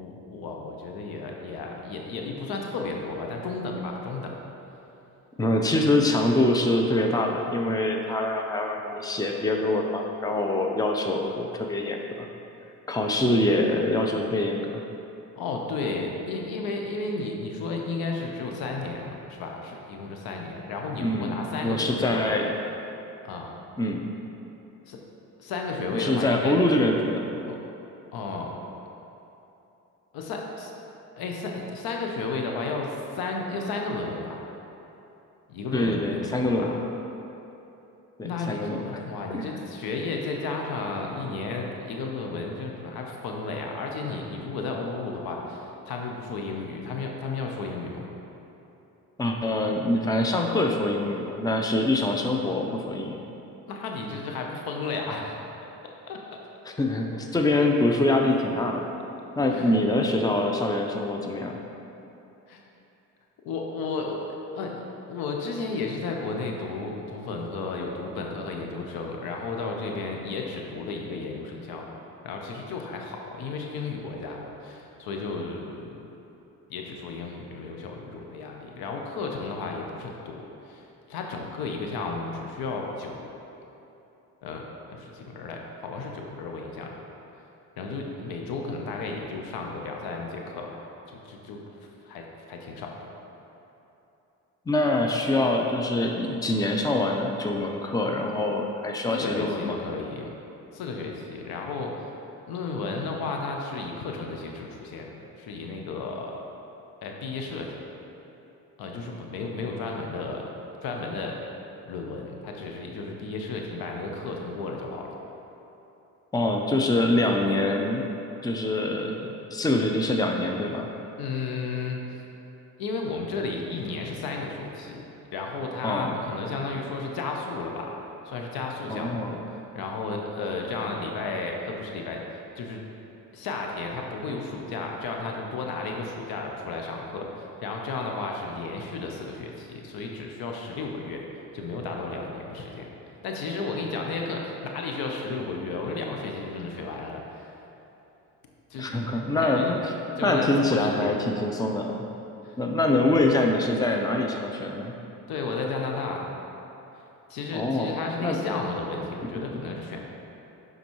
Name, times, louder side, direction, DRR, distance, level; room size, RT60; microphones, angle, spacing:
voice 1, 0.0-4.3 15.4-22.4 23.2-23.5 24.9-25.0 25.4-26.5 27.4-27.6 28.1-28.6 30.1-30.7 31.2-34.4 35.5-36.7 38.2-48.1 53.7-55.4 55.8-56.4 59.5-59.7 62.5-62.6 63.4-64.3 64.5-71.9 72.2-76.1 76.7-83.3 84.4-84.6 84.9-86.9 87.8-90.8 91.1-91.6 92.1-93.1 99.1-100.4 100.7-102.1 102.5-106.4 107.0-107.8 108.8-110.5 110.8-111.4 111.9-115.1 121.2-122.0 122.8-125.0 125.3-127.9 128.2-132.8 133.3-141.2 141.5-142.9 143.2-147.6 148.7-149.0 149.4-149.7 150.2-151.2 152.4-152.6 155.3-156.3 157.3-160.0, left 3 dB, 70° left, 1 dB, 0.9 m, -33 dB
voice 2, 5.4-12.3 12.9-14.8 21.0-22.5 23.8-24.1 25.9-27.2 35.7-36.8 38.2-39.1 39.3-39.4 49.2-53.2 56.6-58.8 59.4-61.6 94.7-99.8 116.3-118.1 118.4-120.9 125.8-126.2 128.9-129.4 148.8-149.9 150.2-152.0 152.6-154.9 157.5-158.4 159.5-159.6, left 2 dB, 10° left, 2 dB, 0.7 m, -25 dB
10.0 x 3.9 x 3.1 m, 2.9 s
hypercardioid pair, 55°, 39 cm